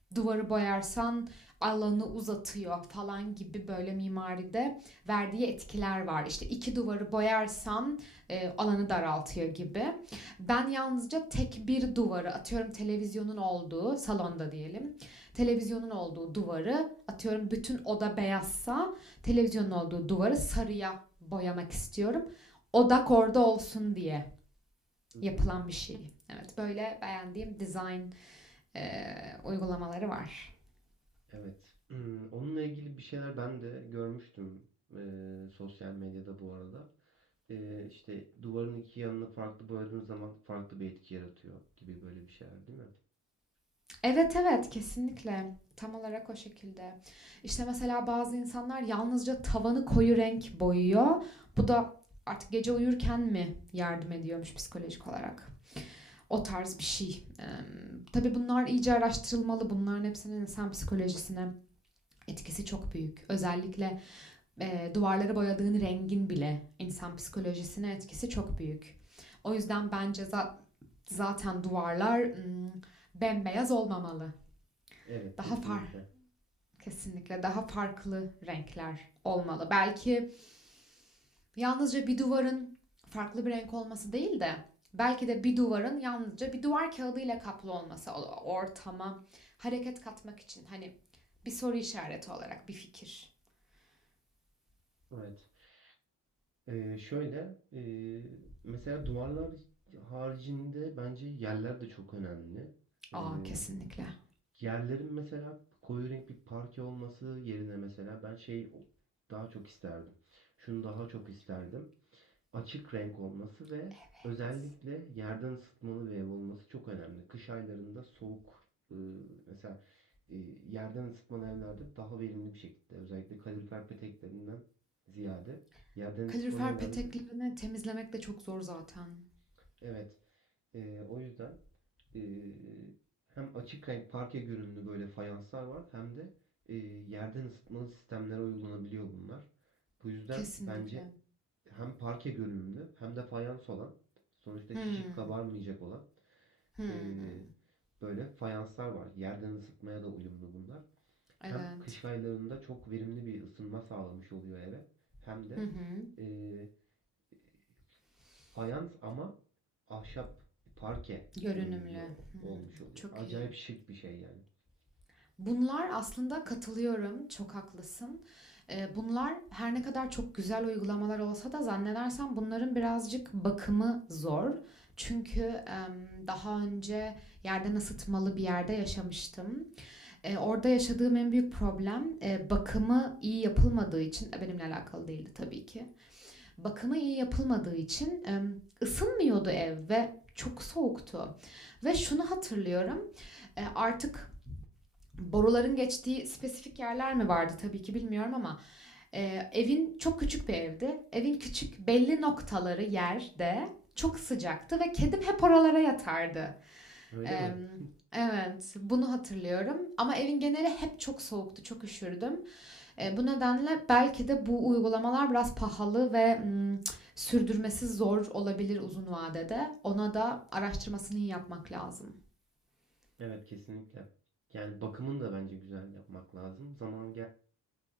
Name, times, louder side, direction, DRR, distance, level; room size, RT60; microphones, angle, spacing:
voice 1, 0.1-16.8 17.2-21.0 21.2-24.2 25.2-30.5 44.0-45.5 45.8-51.9 52.3-61.5 62.4-70.5 71.1-74.3 74.9-75.0 75.4-75.9 76.8-80.8 81.6-82.7 83.1-84.6 84.9-90.9 91.4-93.3 103.1-104.1 126.3-126.9 127.3-129.2 140.4-141.1 144.7-145.3 146.8-147.5 151.4-151.8 155.6-156.1 161.4-162.6 163.3-163.5 165.4-190.1 190.4-194.5 195.2-203.7 204.0-207.8 208.1-222.1, right 1 dB, ahead, 2 dB, 0.8 m, -33 dB
voice 2, 25.1-25.5 31.3-34.6 34.9-42.9 75.0-76.0 95.1-95.9 96.7-102.7 103.1-103.6 104.5-105.6 105.8-108.8 109.3-113.9 114.2-118.6 118.9-124.6 125.1-125.6 126.0-127.1 129.8-130.4 130.7-131.6 132.1-132.9 133.3-136.3 136.7-139.4 140.0-141.1 141.7-143.9 144.4-146.6 146.9-147.4 148.0-150.8 151.4-154.8 155.2-155.6 156.2-156.7 157.9-158.0 158.5-159.3 159.9-160.3 160.8-161.2 161.5-164.4 207.1-207.9 223.2-224.1 224.5-227.3, right 5 dB, 35° right, 2 dB, 0.5 m, -42 dB
2.6 x 2.6 x 2.4 m, 0.39 s
supercardioid pair, 50°, 43 cm